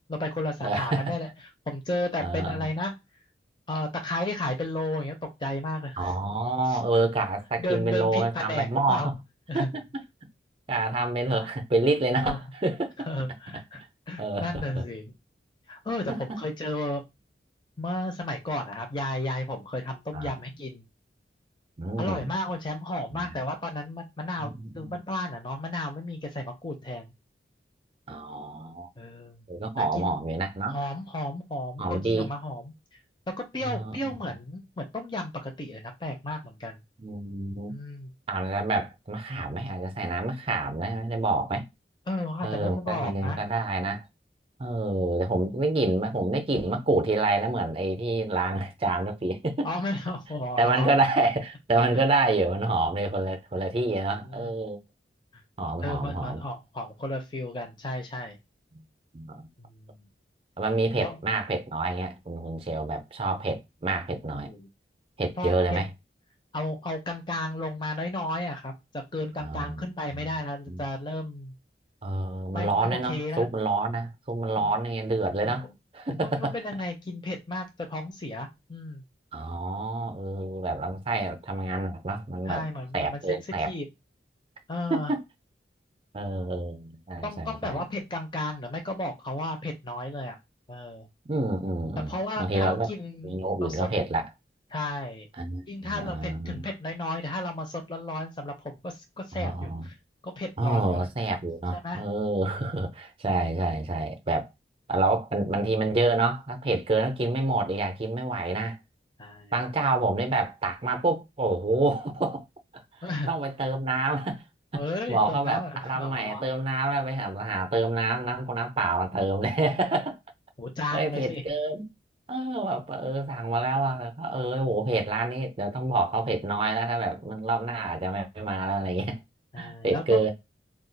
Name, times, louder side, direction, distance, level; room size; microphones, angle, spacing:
voice 1, 0.1-1.3 1.7-2.9 3.7-6.1 6.7-6.8 7.6-9.1 9.5-9.7 11.3-11.5 12.2-12.4 13.1-13.8 14.1-15.1 15.7-17.0 17.8-20.8 22.0-27.1 29.0-29.5 29.9-30.2 30.7-32.7 33.5-36.8 37.7-38.1 42.1-43.4 49.6-51.0 54.2-54.5 55.3-55.4 55.8-58.4 59.6-60.0 61.0-61.2 64.5-64.7 65.4-65.9 66.5-71.5 72.5-73.5 74.6-74.7 75.4-75.6 76.1-79.0 82.4-83.8 84.7-85.1 87.2-90.4 90.7-91.1 92.0-93.4 93.6-93.9 94.7-95.3 95.7-99.9 100.2-101.1 101.7-102.1 109.2-109.5 113.0-113.3 114.7-116.5 120.6-121.4 129.5-130.2, left 1 dB, 25° left, 0.6 m, -33 dB
voice 2, 0.6-1.1 2.2-2.6 6.0-9.1 9.5-9.7 9.9-10.0 10.7-13.1 14.2-14.8 16.1-16.4 20.1-20.3 21.8-22.3 23.1-23.3 24.4-25.0 28.1-28.9 29.5-30.8 31.8-32.3 33.6-34.4 37.0-37.7 38.3-41.7 42.4-44.0 44.6-49.7 50.6-54.8 55.6-56.4 58.7-58.8 59.1-59.5 60.6-64.5 65.2-65.9 69.4-69.8 70.1-70.4 70.7-70.8 72.0-75.7 75.9-76.5 79.3-82.6 82.9-83.7 84.9-85.2 86.1-87.8 91.3-92.9 93.2-94.3 95.4-96.7 99.3-99.9 100.6-104.5 104.9-108.8 109.5-112.4 113.3-114.4 114.7-114.8 115.1-120.2 120.9-121.9 122.3-129.2 129.6-130.3, right 2 dB, 30° right, 0.5 m, -28 dB
2.4 x 2.3 x 3.9 m
head